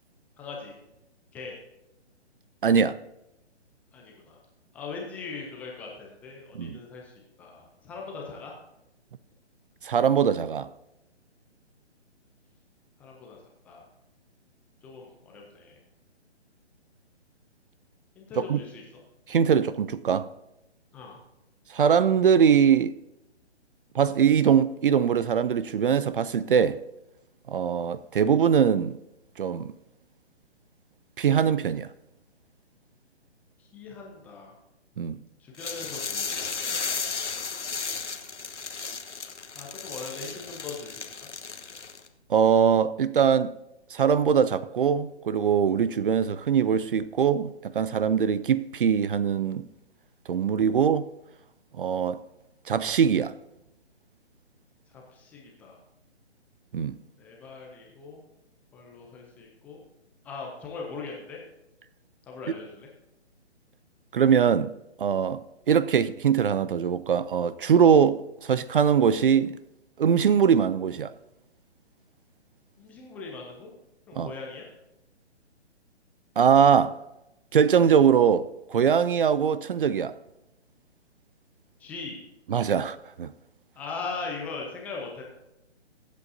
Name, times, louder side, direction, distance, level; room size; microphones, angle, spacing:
voice 1, 0.4-0.7 1.3-1.6 3.9-4.4 4.7-7.1 7.4-8.6 13.0-13.4 13.6-13.9 14.8-15.8 18.2-18.8 20.9-21.2 33.6-34.5 35.4-37.0 39.5-41.0 54.9-55.8 57.2-58.2 58.7-59.8 60.2-61.4 62.3-62.9 72.8-73.7 74.1-74.7 81.8-82.2 83.8-85.2, left 4 dB, 5° left, 0.5 m, -40 dB
voice 2, 2.6-3.0 6.5-6.8 9.8-10.7 18.4-18.6 19.3-20.3 21.7-22.9 23.9-26.8 27.5-29.0 29.4-29.7 31.2-31.9 35.0-35.2 42.3-43.5 43.9-49.7 50.3-51.1 51.8-52.2 52.7-53.3 56.7-57.0 64.1-64.7 65.0-69.6 70.0-71.1 74.2-74.3 76.4-77.0 77.5-80.2 82.5-83.3, right 7 dB, 50° right, 0.5 m, -22 dB
sound 1, 35.6-42.1, left 5 dB, 80° left, 1.3 m, -34 dB
22.5 x 8.3 x 2.7 m
figure-of-eight pair, 145°, 34 cm